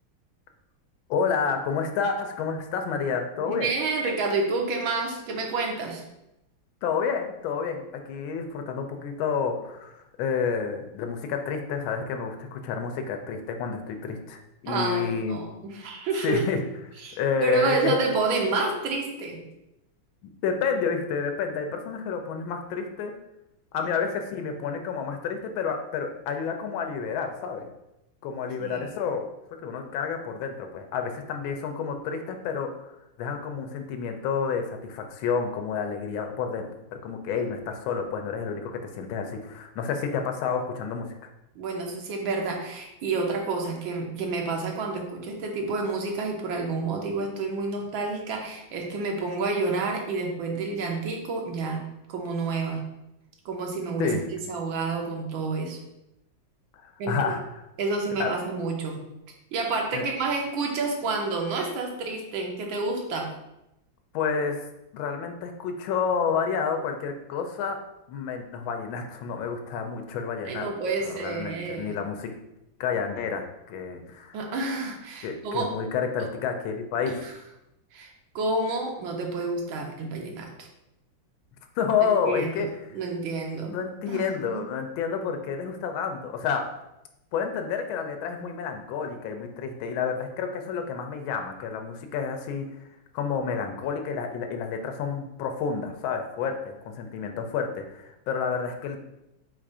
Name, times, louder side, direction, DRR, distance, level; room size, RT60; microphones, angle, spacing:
voice 1, 1.1-3.7 6.8-15.4 16.2-18.0 20.4-23.1 23.7-27.7 28.2-29.3 29.6-41.1 54.0-54.2 56.7-57.6 58.2-58.4 59.9-60.1 64.1-64.6 64.9-67.8 68.1-70.7 71.0-72.3 72.8-74.4 75.2-77.2 81.8-82.7 83.7-86.6 87.3-92.9 93.1-99.0, left 6 dB, 80° left, 5 dB, 1.4 m, -29 dB
voice 2, 3.4-6.0 14.6-16.4 17.0-19.4 28.6-28.9 41.5-52.8 53.4-55.8 57.0-57.3 57.8-59.0 59.5-63.3 70.4-72.0 74.3-75.7 77.1-77.3 77.9-80.7 82.2-82.7 82.9-83.8 84.1-84.2 84.5-84.6, right 3 dB, 75° right, 1 dB, 1.6 m, -29 dB
4.2 x 2.5 x 4.7 m, 0.88 s
omnidirectional pair, 2.2 m